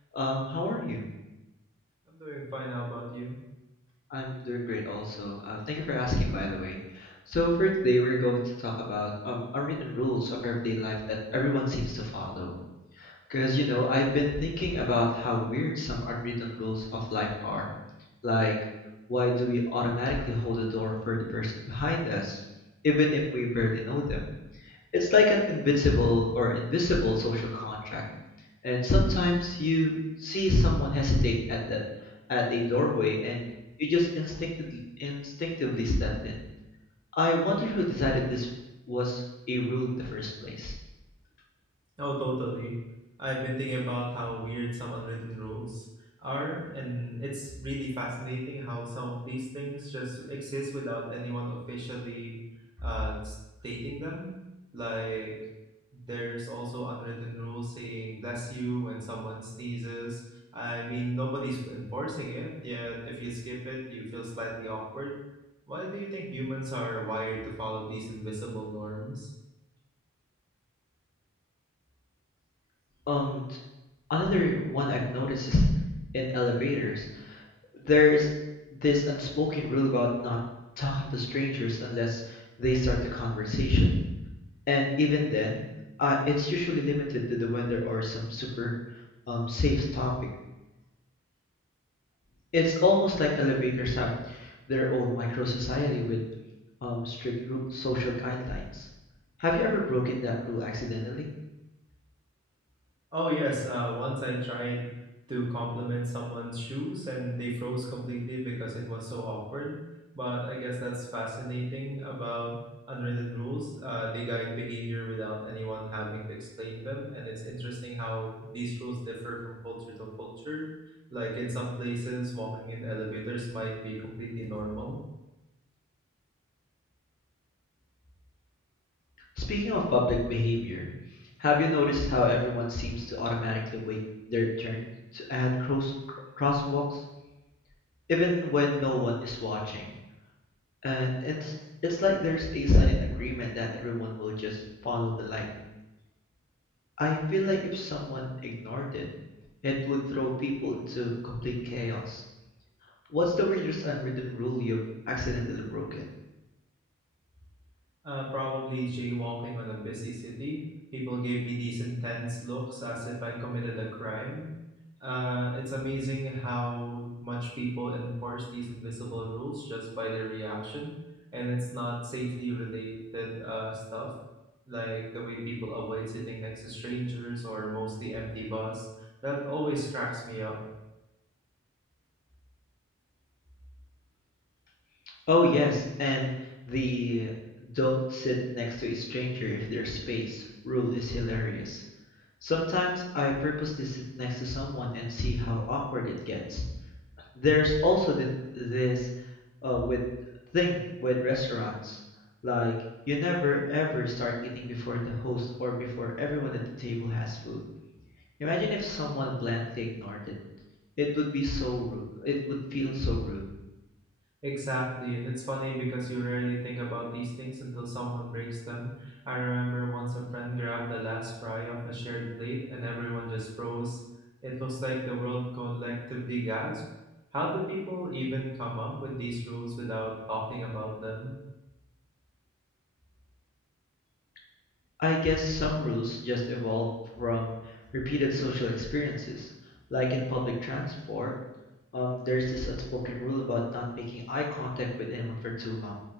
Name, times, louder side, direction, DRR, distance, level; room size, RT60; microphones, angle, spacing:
voice 1, 0.1-1.0 4.1-11.0 11.3-12.6 13.0-17.7 18.2-18.5 19.1-22.4 22.8-24.2 24.5-28.0 28.6-31.8 32.3-33.5 33.8-36.4 37.1-38.5 38.9-40.7 73.1-73.6 74.1-75.7 76.1-77.4 77.7-78.3 78.7-80.4 80.8-84.0 84.7-85.7 86.0-89.0 89.3-90.1 92.5-96.2 96.8-98.9 99.4-101.3 129.4-130.9 131.4-134.0 134.3-134.8 135.1-137.0 138.1-140.0 140.8-141.6 141.8-145.5 147.0-149.0 149.6-152.2 153.1-156.0 185.3-187.3 187.6-191.8 192.4-196.6 197.3-198.3 198.5-199.1 199.6-200.1 200.5-202.0 202.4-202.7 203.1-207.6 208.4-210.2 211.0-213.5 235.0-236.9 237.2-239.5 239.9-241.3 241.9-245.9, left 2 dB, 40° left, 0 dB, 0.4 m, -28 dB
voice 2, 2.1-3.4 42.0-42.7 43.2-45.8 46.2-52.4 52.8-53.3 53.6-54.3 54.7-55.4 55.9-60.2 60.5-65.2 65.7-69.3 103.1-104.9 105.3-109.8 110.1-112.6 112.9-120.7 121.1-125.0 158.0-160.6 160.9-164.5 165.0-170.9 171.3-174.1 174.7-178.9 179.2-180.6 214.4-224.0 224.4-226.8 227.3-231.4, right 1 dB, 20° right, -3 dB, 0.5 m, -34 dB
2.3 x 2.2 x 3.6 m, 0.97 s
head